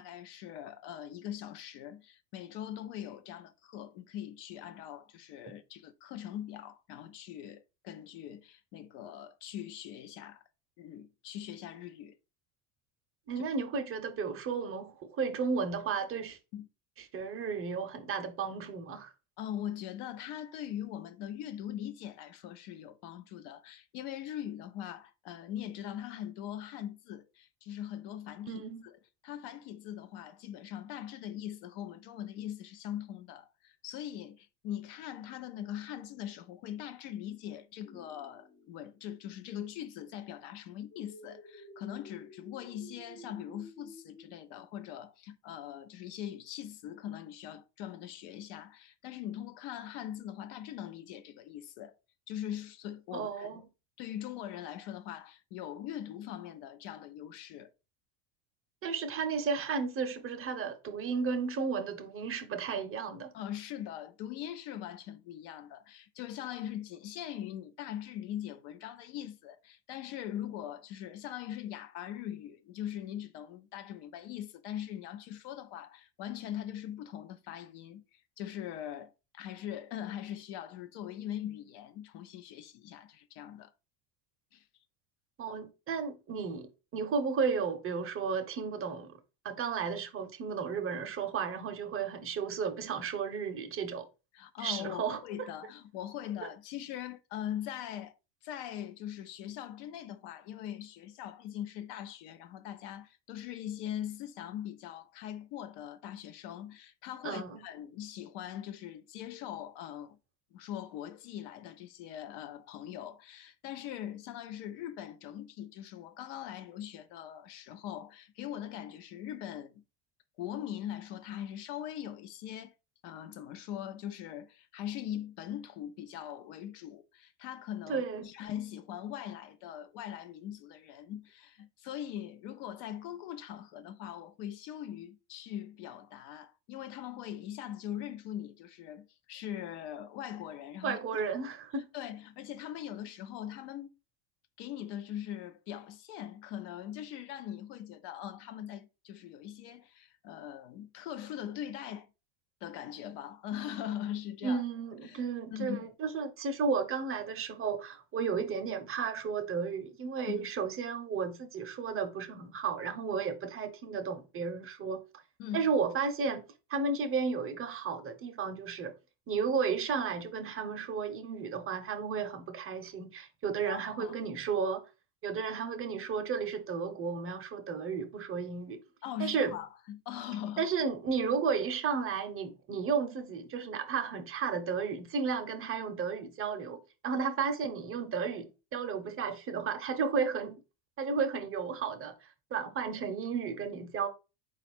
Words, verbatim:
概是呃一个小时，每周都会有这样的课，你可以去按照就是这个课程表，然后去根据那个去学一下日去学一下日语。哎，那你会觉得，比如说我们会中文的话，对学学日语有很大的帮助吗？嗯，我觉得它对于我们的阅读理解来说是有帮助的，因为日语的话，呃，你也知道它很多汉字，就是很多繁体嗯字，它繁体字的话，基本上大致的意思和我们中文的意思是相通的，所以你看它的那个汉字的时候，会大致理解这个文，就就是这个句子在表达什么意思，可能只只不过一些像比如副词之类的，或者呃，就是一些语气词，可能你需要专门的学一下。但是你通过看汉字的话，大致能理解这个意思。就是所以我们哦，对于中国人来说的话，有阅读方面的这样的优势。但是它那些汉字是不是它的读音跟中文的读音是不太一样的？嗯，是的，读音是完全不一样的，就是相当于是仅限于你大致理解文章的意思，但是如果就是相当于是哑巴日语，你就是你只能大致明白意思，但是你要去说的话，完全它就是不同的发音，就是还是嗯还是需要就是作为一门语言重新学习一下，就是这样的。哦，那你你会不会有比如说听不懂啊，刚来的时候听不懂日本人说话，然后就会很羞涩，不想说日语这种哦，我时候？会的，我会的。其实，嗯、在在就是学校之内的话，因为学校毕竟是大学，然后大家都是一些思想比较开阔的大学生，他会嗯，很喜欢就是接受，呃，说国际来的这些呃朋友，但是相当于是日本整体，就是我刚刚来留学的时候，给我的感觉是日本国民来说，他还是稍微有一些。呃，怎么说，就是还是以本土比较为主，他可能不对，是很喜欢外来的外来民族的人，所以如果在公共场合的话，我会羞于去表达，因为他们会一下子就认出你就是是外国人，然后就外国人。对，而且他们有的时候，他们给你的就是表现，可能就是让你会觉得，嗯，他们在就是有一些呃特殊的对待的感觉吧，嗯，是这样，嗯，对嗯对，就是其实我刚来的时候，我有一点点怕说德语，因为嗯首先我自己说的不是很好，然后我也不太听得懂别人说。但是嗯我发现他们这边有一个好的地方，就是你如果一上来就跟他们说英语的话，他们会很不开心。有的人还会跟你说，有的人还会跟你说这里是德国，我们要说德语，不说英语。哦，是吗？但是但哦，是你如果一上来，你你用自己就是哪怕很差的德语，尽量跟他用德语交流，然后他发现你用德语交流不下去的话，他就会很他就会很友好的转换成英语跟你交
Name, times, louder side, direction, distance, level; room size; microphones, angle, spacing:
voice 1, 0.0-10.4 10.8-12.2 16.5-16.7 19.4-51.9 52.3-53.6 54.0-57.7 63.3-83.7 84.5-84.6 94.3-98.1 98.4-110.2 110.5-119.8 120.4-122.7 123.0-141.0 141.9-143.9 144.6-152.1 152.6-154.6 155.0-155.2 155.5-155.9 160.3-160.5 165.4-165.7 173.7-174.2 179.0-180.7, left 11 dB, 60° left, 0.6 m, -41 dB
voice 2, 13.3-16.4 17.1-19.1 28.5-28.9 53.1-53.6 58.8-63.3 85.4-89.1 89.4-94.1 94.6-95.5 107.2-107.6 127.9-128.3 140.8-141.8 154.4-165.0 165.5-166.4 166.7-168.9 169.3-174.8 175.2-178.8 179.2-179.5 180.6-190.6 191.0-192.2 192.5-194.1, right 5 dB, 30° right, 0.7 m, -33 dB
sound 1, 37.8-39.1 40.9-44.3, left 2 dB, 20° left, 0.4 m, -52 dB
4.1 x 2.4 x 4.2 m
supercardioid pair, 100°, 47 cm